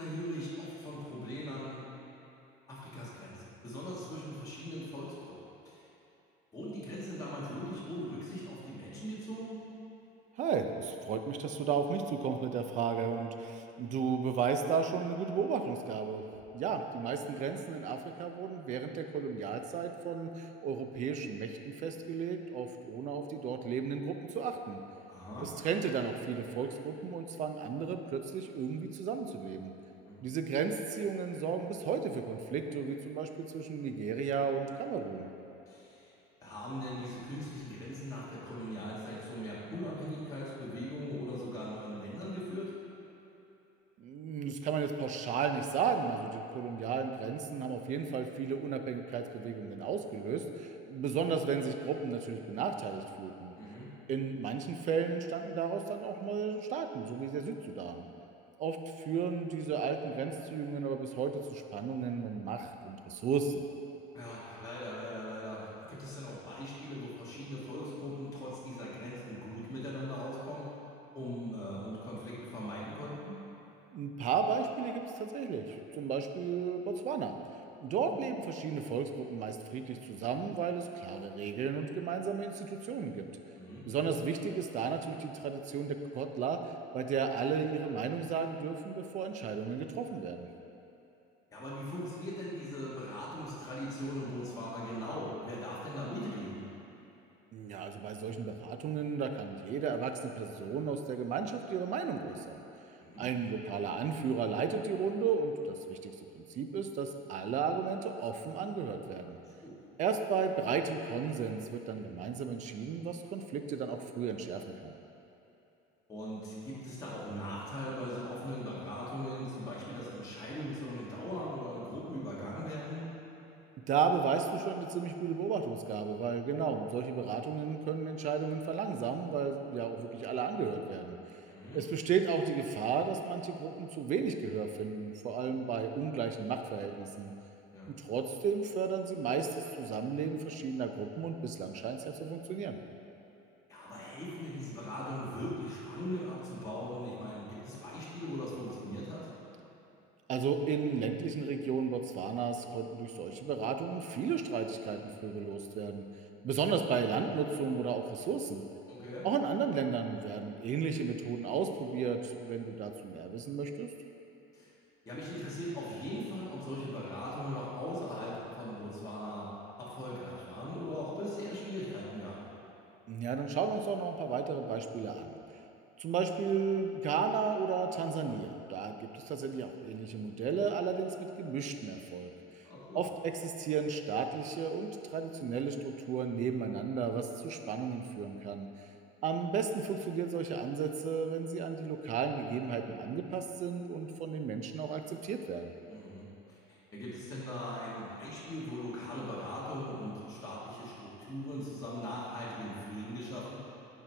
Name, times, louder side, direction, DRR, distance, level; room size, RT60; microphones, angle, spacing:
voice 1, 0.0-1.9 2.7-5.3 5.6-5.8 6.5-9.6 25.1-25.5 30.0-30.2 35.7-36.1 36.4-42.7 53.5-53.9 64.1-70.7 71.1-73.4 78.1-78.2 83.5-83.8 91.5-96.6 103.0-103.3 109.4-109.7 116.1-123.0 131.5-131.8 137.7-137.9 143.7-149.3 158.9-159.3 164.5-164.7 165.0-169.5 169.8-172.4 182.6-183.0 195.9-203.5, equal, 15° left, -8 dB, 1.5 m, -40 dB
voice 2, 10.4-16.3 16.5-24.8 25.4-29.7 30.2-35.3 44.0-53.5 54.1-58.1 58.6-63.6 73.9-77.3 77.8-83.3 83.9-86.6 86.9-90.5 97.5-102.6 103.2-109.4 110.0-114.9 123.9-131.4 131.7-137.3 137.9-142.8 150.3-156.0 156.4-158.6 159.2-163.9 173.1-175.3 176.0-182.3 182.9-188.7 189.2-195.7, right 6 dB, 40° right, 7 dB, 0.5 m, -34 dB
9.9 x 4.5 x 3.3 m, 2.9 s
cardioid pair, 145°, 20 cm